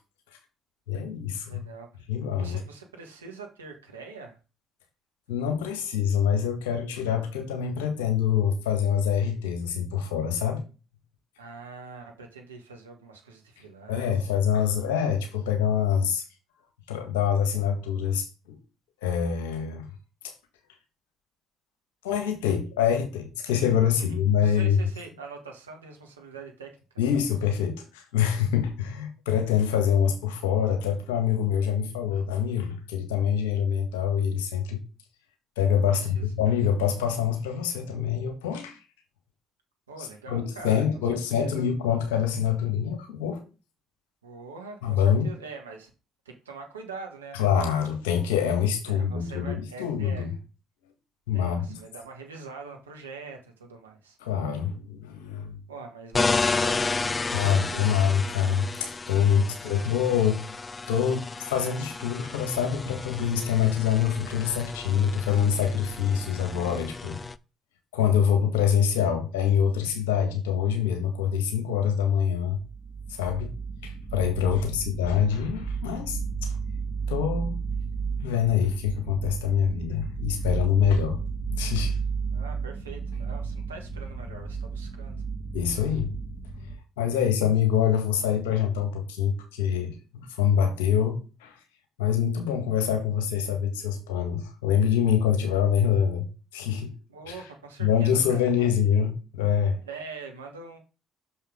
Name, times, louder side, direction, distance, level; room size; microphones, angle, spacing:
voice 1, 0.9-1.6 2.1-2.6 5.3-10.6 13.9-16.2 16.9-18.6 19.0-19.9 20.2-20.3 22.0-24.8 27.0-34.8 35.6-38.8 40.0-43.4 44.8-45.3 47.3-50.3 51.3-51.8 54.2-55.6 57.3-60.4 60.9-67.2 67.9-72.6 73.1-73.5 73.8-76.5 77.1-77.6 78.2-81.2 81.5-82.0 85.5-86.1 87.0-91.6 92.0-96.3 96.5-96.9 97.3-97.4 97.8-99.8, left 8 dB, 80° left, 1.8 m, -25 dB
voice 2, 1.5-2.1 2.4-4.4 11.4-14.3 14.6-14.9 23.9-24.2 24.4-27.1 35.9-36.2 39.9-40.8 41.4-41.6 44.2-45.9 46.2-47.4 48.8-50.3 51.3-54.2 55.7-57.9 59.7-59.8 74.4-74.8 82.3-85.2 97.1-98.7 99.8-100.8, right 4 dB, 90° right, 1.5 m, -43 dB
sound 1, 56.1-67.4, left 4 dB, 30° left, 0.4 m, -32 dB
low atmosphir, 72.5-86.8, right 5 dB, 20° right, 2.3 m, -33 dB
6.6 x 5.6 x 3.8 m
hypercardioid pair, 50°, 0 cm